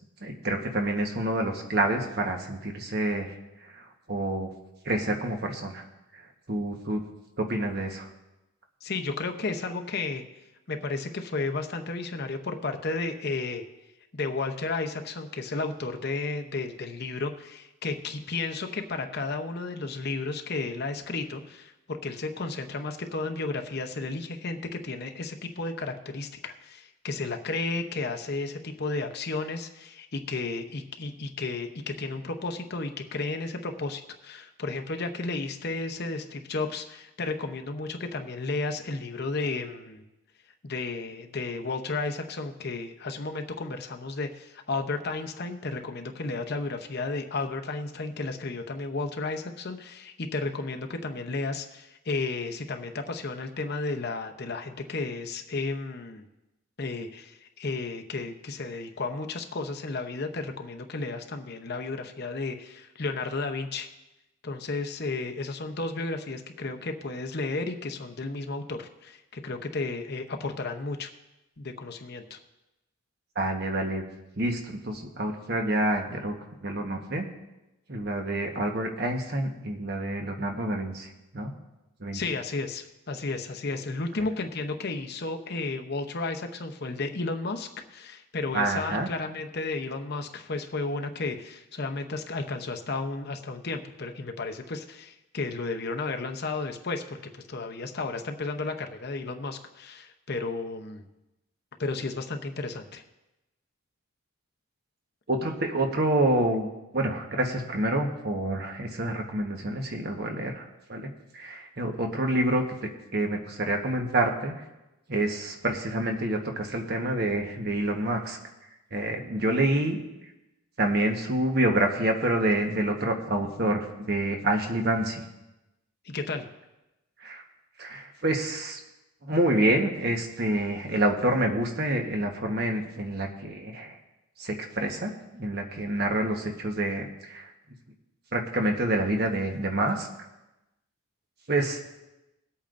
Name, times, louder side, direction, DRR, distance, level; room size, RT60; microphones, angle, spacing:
voice 1, 0.2-3.3 3.6-4.5 4.8-5.8 6.5-7.0 7.4-8.1 73.3-74.0 74.4-77.3 77.9-81.1 81.3-81.5 82.0-82.2 88.5-89.1 105.3-106.7 106.9-114.5 115.1-118.4 118.9-120.0 120.8-125.2 127.2-127.4 127.8-128.8 129.2-133.9 134.4-137.5 138.3-140.1 141.5-141.8, right 1 dB, 50° right, 3 dB, 1.2 m, -27 dB
voice 2, 8.8-10.2 10.7-13.6 14.1-40.0 40.6-56.3 56.8-63.9 64.4-71.1 71.6-72.4 82.1-97.2 97.5-101.1 101.8-103.0 126.0-126.5, left 3 dB, 50° left, 5 dB, 0.8 m, -33 dB
20.5 x 8.5 x 2.6 m, 0.98 s
head